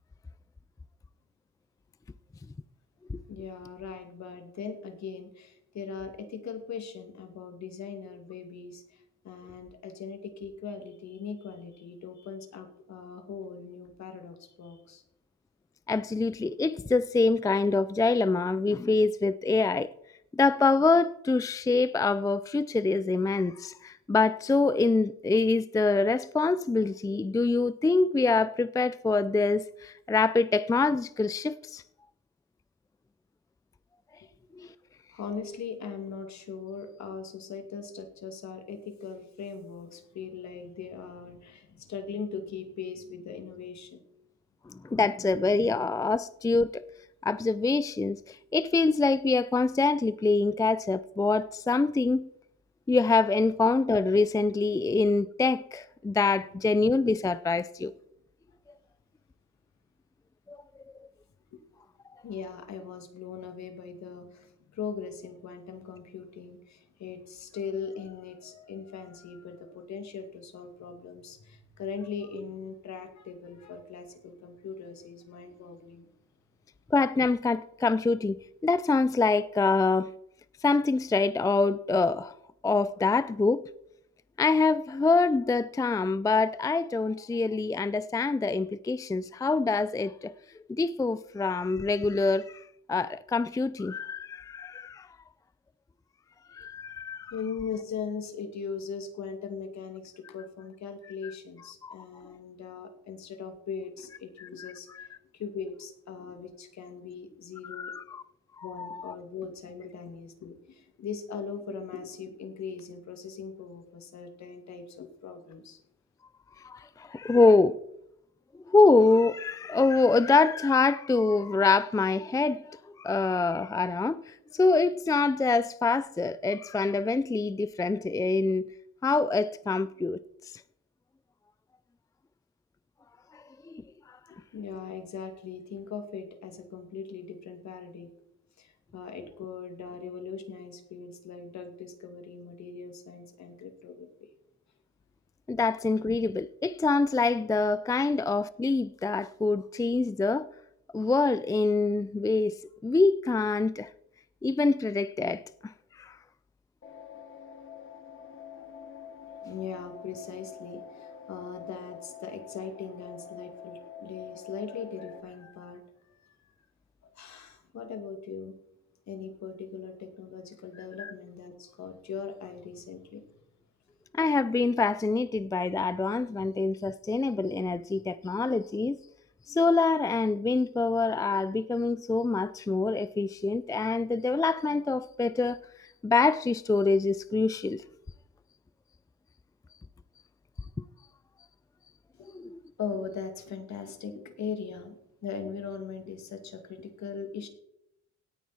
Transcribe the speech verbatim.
Yeah, right. But then again, there are ethical questions about designer babies and a genetic equality, inequality. It opens up a whole new paradox box. Absolutely. It's the same kind of dilemma we face with A I. The power to shape our future is immense, but so in, is the responsibility. Do you think we are prepared for this rapid technological shifts? Honestly, I am not sure our societal structures or ethical frameworks feel like they are struggling to keep pace with the innovation. That's a very astute observation. It feels like we are constantly playing catch up. What's something you have encountered recently in tech that genuinely surprised you? Yeah, I was blown away by the progress in quantum computing. It's still in its infancy, but the potential to solve problems currently intractable for classical computers is mind boggling. Quantum co- computing. That sounds like uh, something straight out uh, of that book. I have heard the term, but I don't really understand the implications. How does it differ from regular uh, computing? In essence, it uses quantum mechanics to perform calculations, and uh, instead of bits, it uses qubits, uh, which can be zero, one, or both simultaneously. This allows for a massive increase in processing power for certain types of problems. Oh, oh, oh, that's hard to wrap my head uh, around. So it's not just faster, it's fundamentally different in how it computes. Yeah, exactly. Think of it as a completely different paradigm. Uh, it could uh, revolutionize fields like drug discovery, material science, and cryptography. That's incredible. It sounds like the kind of leap that could change the world in ways we can't even predict it. Yeah, precisely. Uh, that's the exciting and slightly, slightly terrifying part. What about you? Any particular technological development that's caught your eye recently? I have been fascinated by the advancement in sustainable energy technologies. Solar and wind power are becoming so much more efficient, and the development of better battery storage is crucial. Oh, that's fantastic area. The environment is such a critical issue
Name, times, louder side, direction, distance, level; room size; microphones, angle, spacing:
voice 1, 3.3-15.0 35.1-44.0 61.5-61.6 62.2-76.1 97.3-107.9 108.6-115.8 134.3-138.1 138.6-144.1 159.4-165.8 166.2-166.4 167.1-168.6 169.1-173.2 192.8-197.5, left 6 dB, 65° left, 2.4 m, -40 dB
voice 2, 15.9-19.9 20.3-31.8 34.6-34.7 44.7-46.8 47.2-52.3 52.9-57.9 60.5-60.6 76.9-78.4 78.6-80.1 80.6-82.3 82.6-83.6 84.4-90.3 90.7-92.6 92.9-95.1 96.5-97.3 101.2-101.3 101.8-101.9 104.4-105.1 107.6-108.2 108.6-109.1 116.6-117.8 118.7-128.7 129.0-130.2 133.7-133.8 145.5-150.5 150.9-153.9 154.4-155.7 156.0-156.2 171.0-171.1 174.1-179.0 179.5-185.6 186.0-187.8 192.3-192.6, left 3 dB, 10° left, 0.4 m, -25 dB
sound 1, 156.8-165.2, left 8 dB, 45° left, 2.8 m, -46 dB
17.5 x 9.2 x 4.3 m
cardioid pair, 90°, 30 cm